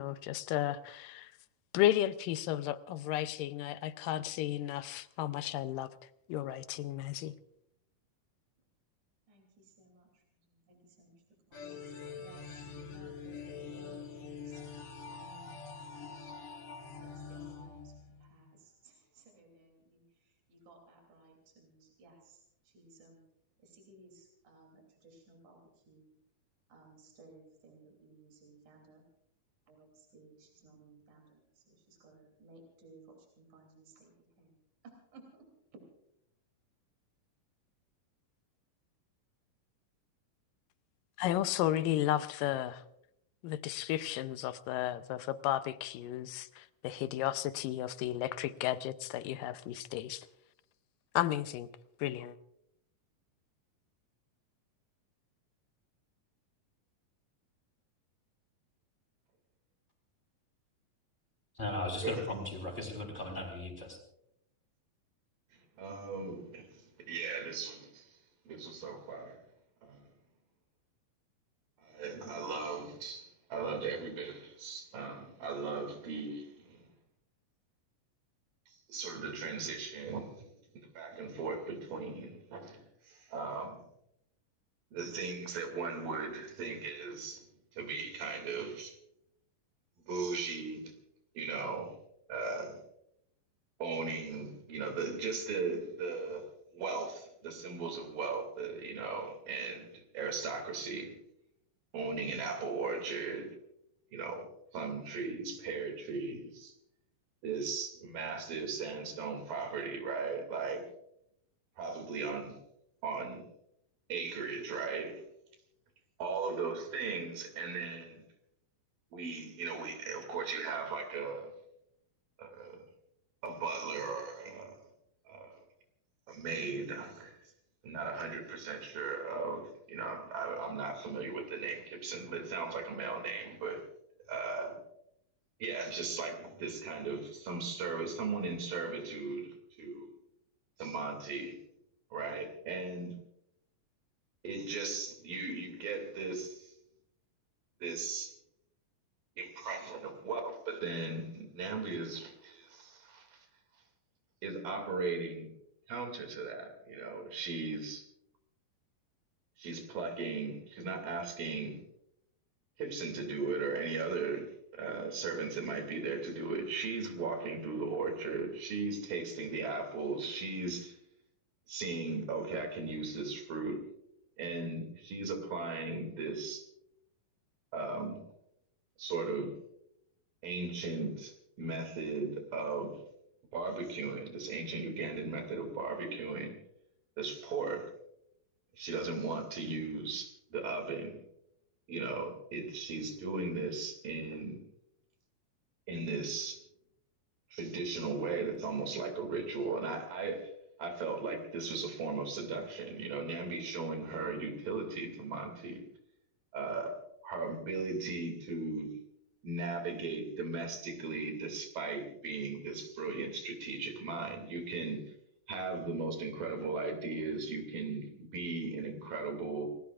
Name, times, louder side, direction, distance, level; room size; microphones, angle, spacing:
voice 1, 0.0-1.3 1.7-5.9 6.3-7.3 41.2-42.8 43.4-50.3 51.1-51.7 52.0-52.4, left 13 dB, 80° left, 2.3 m, -33 dB
voice 2, 9.3-11.8 12.2-14.6 15.1-15.5 15.9-16.2 17.0-23.2 23.6-26.1 26.7-29.0 29.7-34.5 34.8-35.5, right 2 dB, 60° right, 4.4 m, -59 dB
sound 1, 11.5-18.5, left 5 dB, 50° left, 1.9 m, -45 dB
voice 3, 61.5-64.0, left 1 dB, 15° left, 4.4 m, -37 dB
voice 4, 65.8-68.1 68.5-69.4 69.8-70.1 71.8-76.9 78.7-80.5 80.9-83.8 84.9-87.4 87.7-89.0 90.1-91.0 91.4-92.0 92.3-92.8 93.8-96.4 96.7-101.2 101.9-103.6 104.1-104.5 104.7-106.7 107.4-110.9 111.8-112.6 113.0-113.5 114.1-115.3 116.2-118.2 119.1-121.5 122.4-122.8 123.4-124.8 125.3-125.6 126.3-127.4 127.8-133.8 134.3-134.8 135.6-140.1 140.8-141.6 142.1-143.2 144.4-146.7 147.8-148.3 149.4-153.5 154.4-155.5 155.9-158.0 159.6-161.8 162.8-171.0 171.7-173.8 174.4-176.6 177.7-178.2 179.0-179.6 180.4-183.0 183.5-186.6 187.2-187.9 188.8-191.2 191.9-194.6 195.9-196.6 197.5-200.5 200.8-205.8 206.5-207.0 207.2-208.9 209.4-215.0 215.5-219.7, right 4 dB, 90° right, 4.3 m, -37 dB
29.0 x 20.0 x 2.5 m
omnidirectional pair, 3.9 m